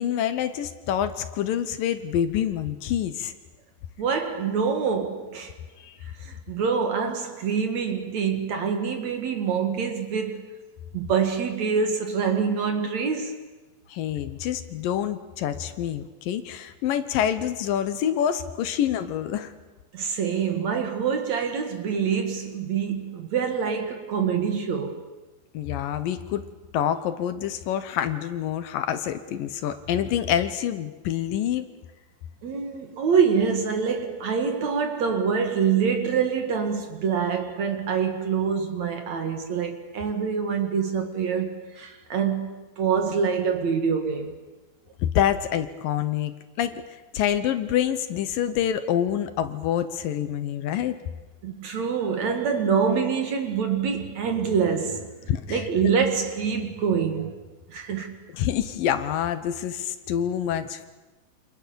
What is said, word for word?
Meanwhile, I just thought squirrels were baby monkeys. What? No. Bro, I'm screaming. The tiny baby monkeys with bushy tails running on trees. Hey, just don't judge me, okay? My childhood zoology was questionable. Same. My whole childhood believes we were like a comedy show. Yeah, we could talk about this for one hundred more hours, I think. So, anything else you believe? Mm, oh yes, I like I thought the world literally turns black when I closed my eyes, like everyone disappeared and paused like a video game. That's iconic. Like, childhood brains deserve their own award ceremony, right? True, and the nomination would be endless. Like let's keep going. Yeah, this is too much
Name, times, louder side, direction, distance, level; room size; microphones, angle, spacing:
voice 1, 0.0-3.3 5.8-5.9 13.9-19.5 25.5-26.4 26.7-31.7 45.0-46.8 47.1-51.0 55.3-55.9 58.3-60.9, left 10 dB, 70° left, 2.6 m, -26 dB
voice 2, 4.0-5.6 6.2-10.4 10.9-13.4 19.9-25.0 32.4-44.4 51.4-57.4 57.7-58.2, right 6 dB, 55° right, 2.7 m, -25 dB
28.5 x 26.5 x 7.0 m
omnidirectional pair, 4.3 m